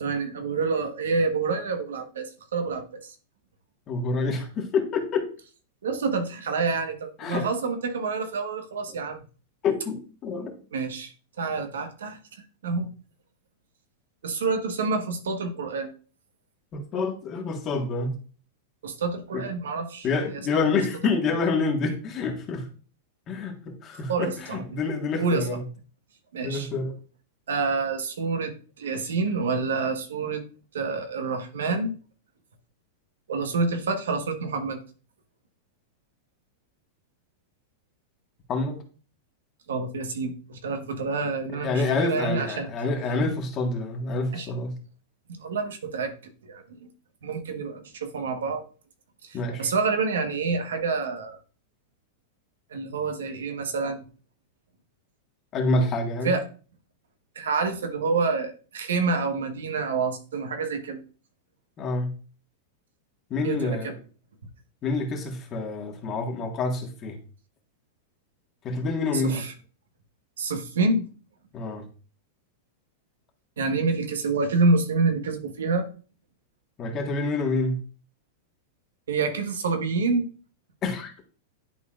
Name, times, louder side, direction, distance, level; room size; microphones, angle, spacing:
voice 1, 0.0-3.1 5.8-9.2 10.7-11.1 11.4-12.2 12.6-12.9 14.2-15.9 18.8-20.4 24.1-24.6 25.2-25.6 26.3-26.7 27.5-30.4 30.7-31.9 33.3-34.8 39.7-42.7 44.3-44.5 45.3-46.1 46.4-46.9 47.2-48.6 49.2-51.4 52.7-54.0 56.2-56.4 57.3-61.0 63.4-63.9 69.1-69.5 70.4-71.1 73.6-75.8 79.1-80.3, right 4 dB, 90° right, 1.3 m, -27 dB
voice 2, 3.9-5.3 7.2-7.5 9.6-10.6 16.7-18.2 19.3-19.5 20.0-22.7 23.3-25.6 26.4-26.9 38.5-38.8 41.6-44.8 49.3-49.7 55.5-56.4 61.8-62.1 63.3-63.9 64.8-67.2 68.6-69.5 71.5-71.9 76.8-77.8 80.8-81.2, left 3 dB, 35° left, 1.7 m, -27 dB
11.0 x 4.1 x 2.5 m
hypercardioid pair, 125°, 0 cm